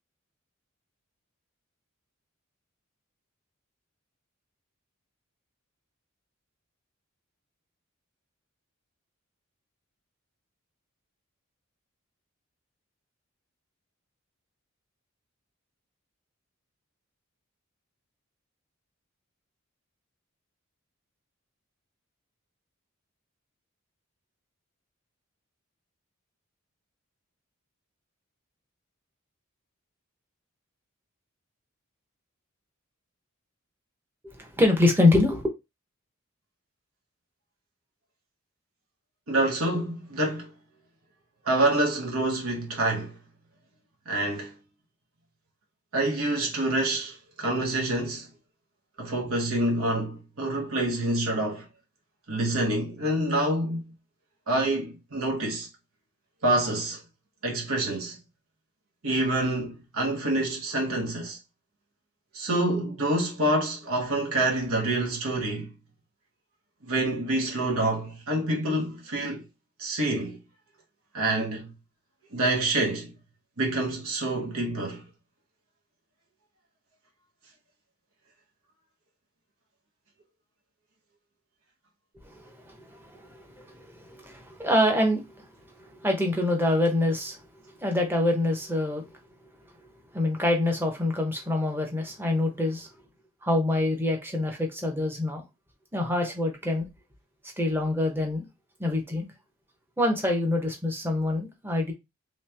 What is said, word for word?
Can you please continue? And also that awareness grows with time. And I used to rush conversations, uh, focusing on replies instead of listening. And now I notice pauses, expressions, even unfinished sentences. So those parts often carry the real story. When we slow down and people feel seen, and the exchange becomes so deeper. Uh, and I think you know the awareness, uh, that awareness. Uh, I mean, kindness often comes from awareness. I notice how my reaction affects others now. A harsh word can stay longer than we think. Once I, you know, dismiss someone, I did.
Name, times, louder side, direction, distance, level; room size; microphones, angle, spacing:
voice 1, 34.2-35.5 82.3-85.5 85.8-87.4 87.8-89.2 90.1-92.9 93.4-95.4 95.9-96.9 97.6-98.4 98.8-99.3 100.0-101.9, left 1 dB, 10° right, 0.8 m, -25 dB
voice 2, 39.3-40.5 41.4-43.1 44.1-44.5 45.9-48.3 49.0-51.7 52.3-53.9 54.5-55.7 56.4-57.0 57.4-58.2 59.0-61.4 62.3-65.7 66.8-69.4 69.8-70.4 71.1-71.7 72.3-73.1 73.6-75.0, right 1 dB, 75° right, 1.1 m, -27 dB
3.2 x 3.1 x 3.3 m
head